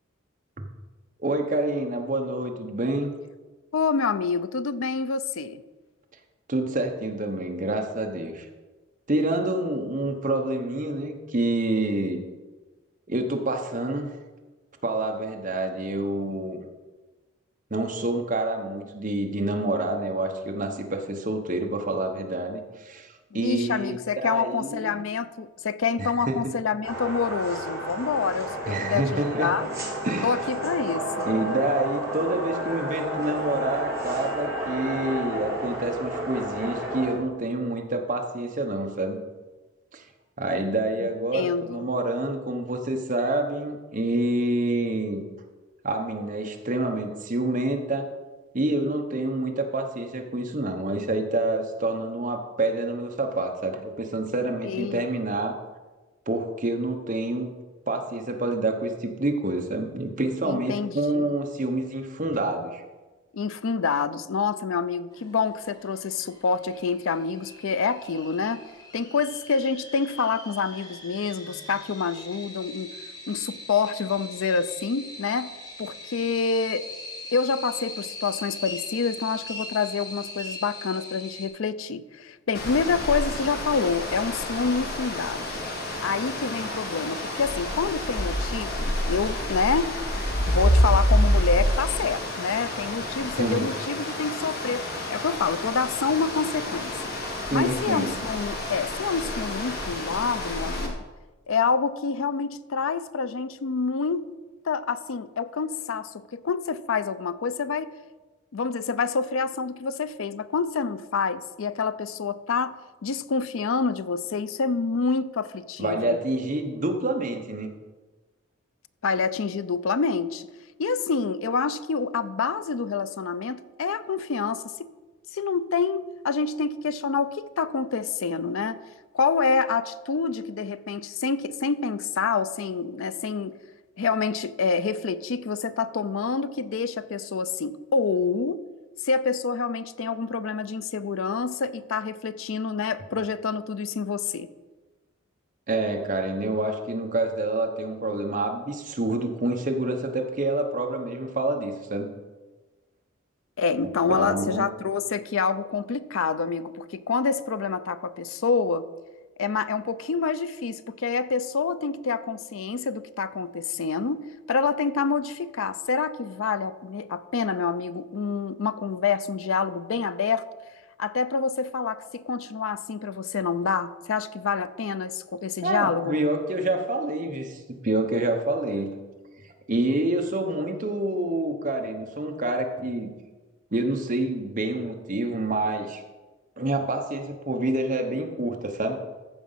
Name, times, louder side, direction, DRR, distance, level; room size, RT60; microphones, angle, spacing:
voice 1, 1.2-3.1 6.5-8.5 9.1-12.2 13.1-14.1 14.8-16.6 17.7-25.0 26.0-26.5 28.7-29.5 30.0-30.4 31.2-39.2 39.9-40.1 40.4-45.2 45.8-48.1 48.5-55.6 56.3-57.5 57.9-62.8 93.4-93.7 97.5-98.2 115.8-117.7 145.7-152.1 154.1-154.7 175.6-178.9 179.7-183.1 183.7-186.0 186.6-189.0, right 2 dB, 35° right, 4 dB, 1.0 m, -27 dB
voice 2, 3.7-5.6 23.3-29.7 30.2-31.3 41.0-41.9 54.6-55.0 60.5-61.3 63.3-68.6 68.9-72.9 73.3-75.5 75.8-76.9 77.3-85.5 86.0-89.9 90.5-97.0 97.5-101.0 101.5-104.3 104.7-107.9 108.5-112.7 113.0-116.2 119.0-120.5 120.8-124.9 125.3-128.8 129.1-133.6 134.0-138.6 139.0-144.5 153.6-158.9 159.4-164.2 164.5-170.4 171.0-176.2, left 5 dB, 75° left, 15 dB, 0.5 m, -27 dB
sound 1, 26.8-37.2, equal, 15° right, 2.3 m, -31 dB
sound 2, 65.1-81.5, left 2 dB, 20° left, 1.5 m, -41 dB
sound 3, 82.5-100.9, equal, 45° left, 1.7 m, -28 dB
14.0 x 5.1 x 5.6 m, 1.2 s
head